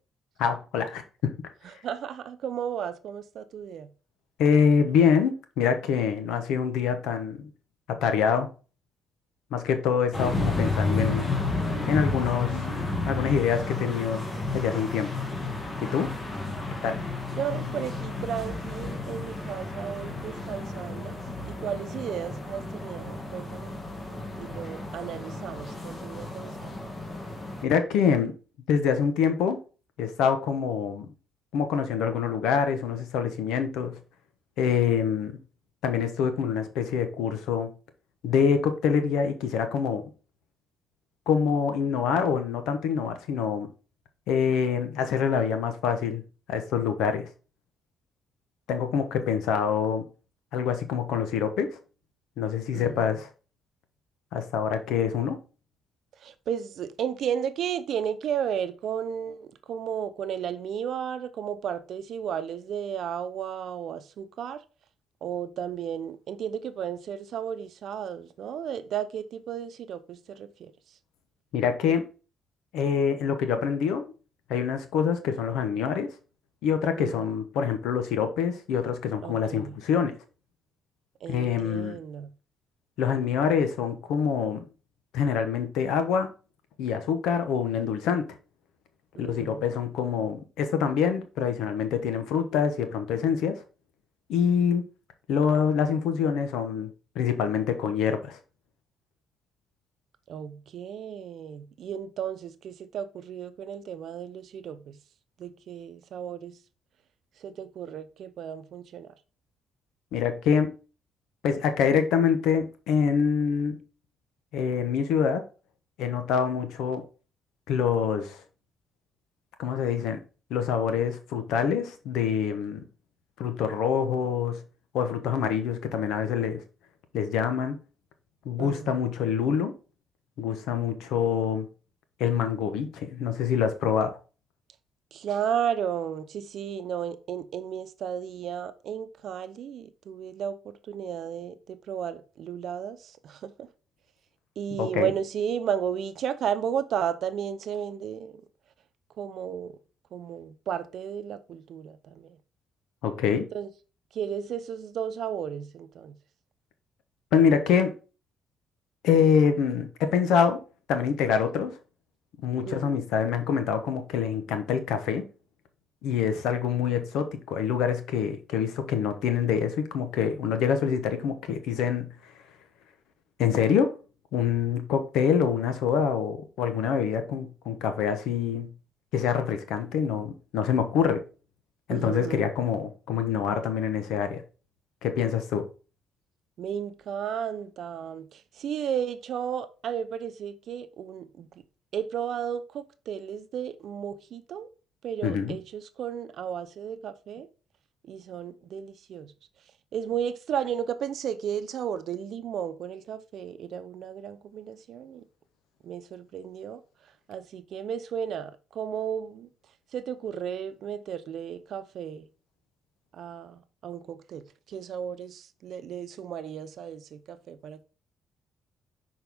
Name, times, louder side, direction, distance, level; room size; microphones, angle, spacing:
voice 1, 0.4-1.3 4.4-7.5 7.9-8.5 9.5-11.3 11.9-12.6 13.1-14.2 14.5-15.1 15.8-16.1 16.8-17.0 27.6-28.4 28.7-29.6 30.0-31.1 31.5-34.0 34.6-35.4 35.8-37.7 38.2-40.0 41.3-43.7 44.3-46.2 46.5-47.3 48.7-50.1 50.5-51.8 52.4-53.3 54.3-55.4 71.5-72.0 72.7-74.1 74.5-76.1 76.6-80.1 81.3-82.0 83.0-84.6 85.1-86.3 86.8-88.2 89.2-93.6 94.3-94.8 95.3-96.9 97.1-98.4 110.1-110.7 111.4-113.8 114.5-115.4 116.0-117.0 117.7-118.4 119.6-120.2 120.5-122.8 123.4-124.6 124.9-126.6 127.1-127.8 128.4-129.7 130.4-131.7 132.2-134.1 144.8-145.1 153.0-153.5 157.3-157.9 159.0-160.6 160.9-161.7 162.4-165.2 166.0-172.1 173.4-173.9 174.3-178.7 179.1-181.2 181.9-184.4 185.0-185.7 195.2-195.6, left 7 dB, 90° left, 1.0 m, -25 dB
voice 2, 1.6-3.9 17.3-23.8 24.1-26.8 52.7-53.2 56.2-64.6 65.2-70.7 77.0-77.3 79.2-79.8 81.2-82.3 89.1-89.7 100.3-105.0 105.4-106.6 107.4-109.1 128.6-129.0 135.1-143.7 144.6-148.4 149.2-149.8 150.1-152.4 153.5-153.7 154.1-156.2 162.6-163.0 181.9-182.5 186.6-191.5 191.9-194.7 195.0-197.5 198.0-199.3 199.9-205.2 205.8-206.8 207.3-209.5 209.9-212.3 213.1-217.8, right 8 dB, 70° right, 0.7 m, -34 dB
sound 1, 10.1-27.7, left 3 dB, 35° left, 1.9 m, -32 dB
6.0 x 4.4 x 3.5 m
cardioid pair, 90°, 0 cm